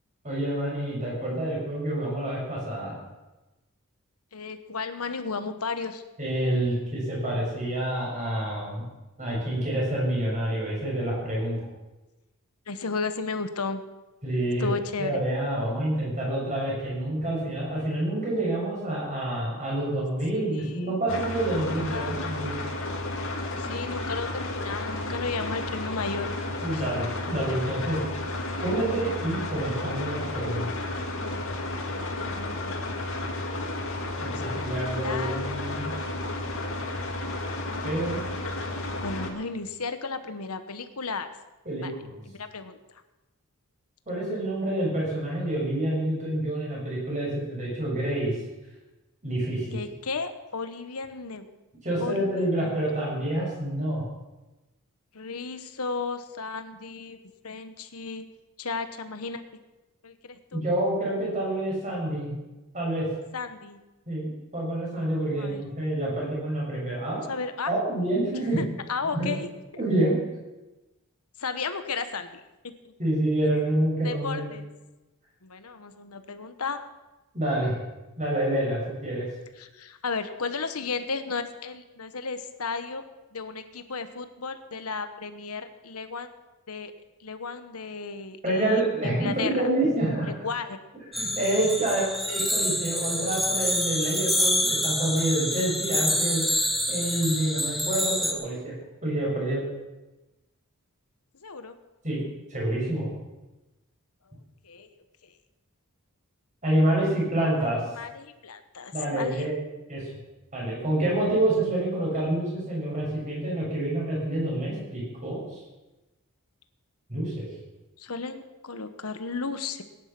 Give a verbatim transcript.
Oye, Manny, ¿te acuerdas del juego que jugamos la vez pasada? Eh, ¿cuál man y jugamos varios? El que se parecía a, a ¿Quién quiere ser millonario? Ese de las preguntas. Ese juego sí me gustó. Sí, Estuvo chévere. vea, vamos a intentarlo otra vez, que nunca al final, al final nunca llegamos a, a, a los dos mil, no Sí, pasamos los dos mil, creo. sí, nunca lo terminamos, nunca lo llevamos al premio mayor. Dale, dale, entonces, únete y comenzamos las preguntas. Entonces, voy a Dale. ver, eh, Bueno, vamos a iniciar con la primera película. Vale, películas. primera pregunta. ¿Cuál es el nombre del personaje de Olivia Newton-John en la película de setenta y ocho Grace? ¿Qué, Difícil. qué? Olivia Ne- Yo sé de películas, pero tan viejas no. Rizzo, Sandy, Frenchy, Chacha, imagínate. ¿Cuál crees tú? Yo creo que tal vez Sandy. Tal vez. Sandy. Sí, voy a poner Sandy Vamos a porque ver. eh, ya perdimos en la primera. Vamos a Ah, ver. Ah, ah, bien. ah, ok. Bien. Sabíamos que era Sandy. Sí, sí, era nunca lo. Deportes. Bueno, vamos a una pregunta. Dale, dale, léela si quieres. A ver, ¿cuál de los siguientes no es el, no es el estadio de un equipo de fútbol de la Premier League de, League de eh, Premier, Inglaterra? Lenguaje. Esta es Coliseo, Old Trafford, el de Liverpool, Stamford Bridge, el Chelsea, Anfield, el de no me acuerdo, pero Coliseo, Coliseo, Coliseo. ¿Estás seguro? Sí, segurísimo. Ok, ok. Animales y plantas. Animales y plantas. Dale, Vale. ¿qué? Eso. Vale. ¿Con qué motivo se suelen colocar luces en los recipientes en los que viven reptiles domésticos? Luces. Suelen colocar luces.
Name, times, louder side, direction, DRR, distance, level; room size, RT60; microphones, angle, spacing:
voice 1, 0.2-3.0 6.2-8.8 9.2-11.6 14.2-14.7 15.0-22.5 26.6-28.0 28.6-30.6 34.2-35.9 37.8-38.2 41.7-42.2 44.1-48.3 49.2-49.8 51.8-54.1 60.5-62.4 62.7-63.1 64.1-67.2 67.7-68.6 69.1-69.4 69.8-70.2 73.0-74.5 77.3-77.8 78.2-79.3 88.4-90.3 91.1-96.4 96.9-98.7 99.0-99.7 102.0-102.2 102.5-103.1 106.6-107.8 108.9-110.1 110.5-115.6 117.1-117.4, right 1 dB, 35° right, -4 dB, 7.3 m, -27 dB
voice 2, 4.3-6.0 12.7-13.8 14.6-15.2 20.3-21.0 21.6-22.1 23.6-26.4 26.7-26.8 31.9-33.2 34.2-35.8 39.0-41.3 41.8-41.9 42.3-43.0 49.7-51.5 52.0-52.7 55.1-57.2 57.4-58.3 58.6-59.4 60.0-60.6 63.3-63.8 65.0-65.6 67.1-67.7 68.5-69.5 71.4-72.4 72.8-72.9 74.0-74.7 75.4-76.8 79.6-83.0 83.3-86.3 86.7-86.9 87.2-89.7 90.3-90.8 91.8-92.1 101.4-101.8 104.3-104.4 104.6-104.9 105.2-105.3 107.9-109.5 118.0-119.8, left 4 dB, 85° left, 9 dB, 1.2 m, -34 dB
sound 1, 21.1-39.3, left 2 dB, 65° left, 2.4 m, -32 dB
sound 2, 91.1-98.3, left 1 dB, ahead, 1.4 m, -27 dB
18.0 x 10.5 x 6.1 m, 1.1 s
head